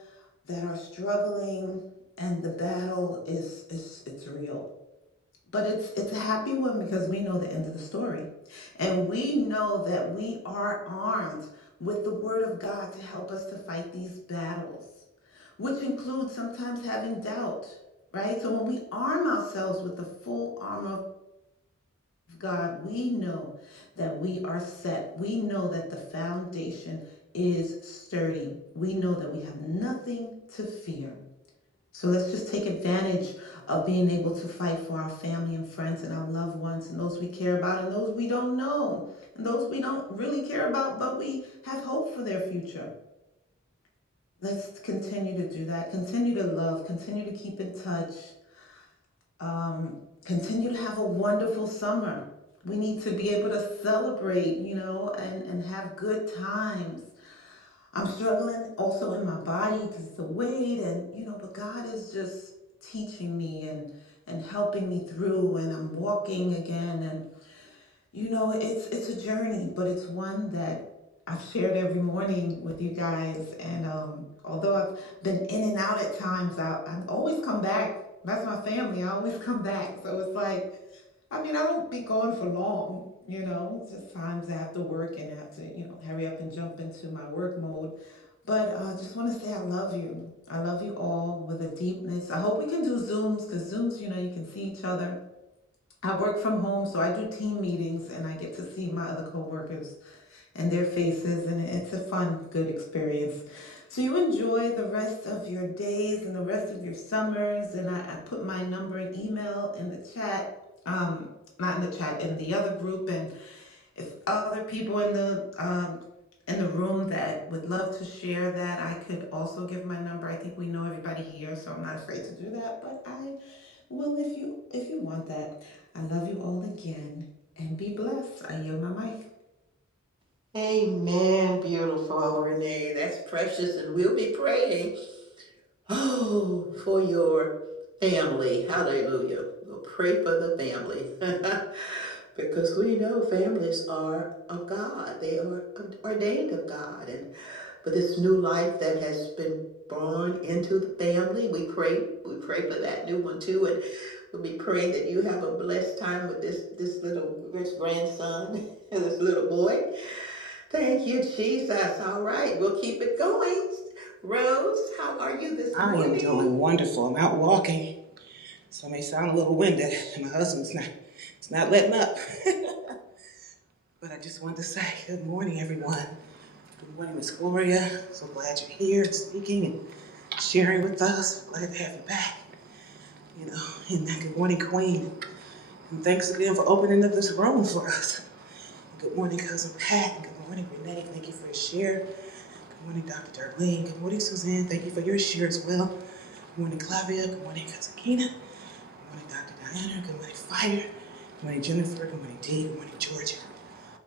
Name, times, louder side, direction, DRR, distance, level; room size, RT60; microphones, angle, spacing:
voice 1, 0.5-1.8 2.2-4.7 5.5-14.8 15.3-17.8 18.1-21.0 22.3-27.0 27.3-31.2 31.9-39.0 39.4-42.9 44.4-48.9 49.4-49.9 50.2-52.2 52.6-62.5 62.8-63.9 64.3-67.8 68.1-70.8 71.3-77.9 78.2-80.6 80.9-81.0 81.3-83.0 83.3-88.2 88.5-95.2 96.0-110.4 110.9-111.3 111.6-116.0 116.5-127.2 127.6-129.2, left 1 dB, 70° left, -1 dB, 0.5 m, -30 dB
voice 2, 130.5-135.5 135.9-137.5 138.0-149.5 149.9-158.6 158.9-166.6, right 1 dB, 25° right, -1 dB, 0.7 m, -28 dB
voice 3, 165.7-167.9 168.2-170.9 171.2-172.9 173.2-173.3 174.0-204.0, right 2 dB, 50° right, 6 dB, 0.4 m, -28 dB
2.9 x 2.1 x 3.9 m, 0.92 s
head